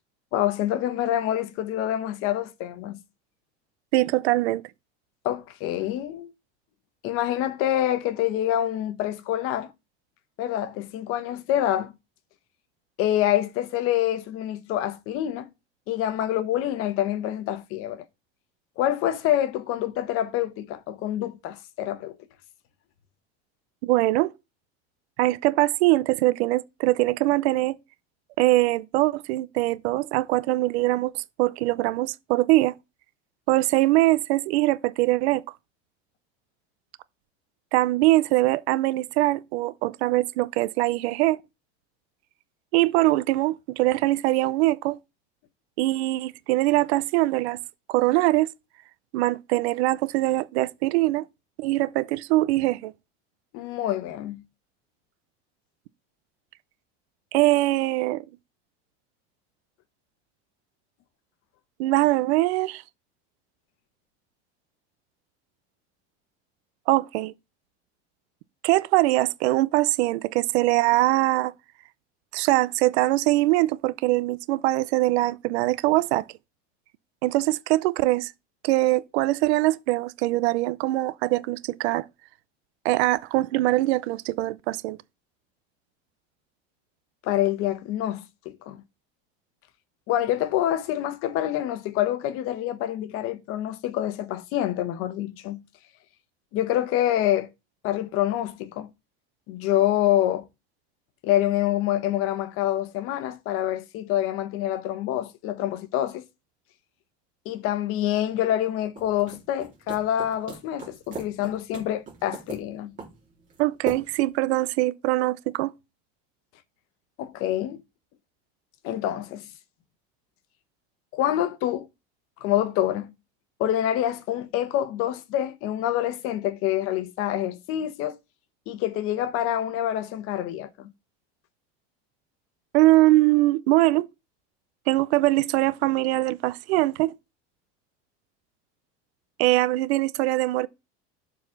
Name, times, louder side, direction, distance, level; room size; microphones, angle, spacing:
voice 1, 0.3-3.0 5.2-6.3 7.0-9.7 10.4-11.9 13.0-15.5 15.9-18.0 18.8-22.1 53.5-54.4 87.2-88.8 90.1-95.6 96.5-97.5 97.8-98.9 99.5-100.5 101.2-106.2 107.4-112.9 117.2-117.8 118.8-119.4 121.1-121.9 122.4-123.1 123.6-128.2 128.7-130.9, left 12 dB, 45° left, 1.0 m, -26 dB
voice 2, 3.9-4.6 23.8-24.3 25.2-27.8 28.4-32.7 33.5-35.4 37.7-41.4 42.7-45.0 45.8-47.6 47.9-48.5 49.1-51.2 51.6-52.9 57.3-58.2 61.8-62.8 66.9-67.3 68.6-71.5 72.3-76.2 77.2-78.3 78.6-82.1 82.8-85.0 113.6-115.7 132.7-134.1 134.9-137.2 139.4-140.7, right 18 dB, 90° right, 0.6 m, -22 dB
sound 1, 109.0-114.4, right 4 dB, 25° right, 3.2 m, -40 dB
7.2 x 4.1 x 6.3 m
cardioid pair, 165°, 31 cm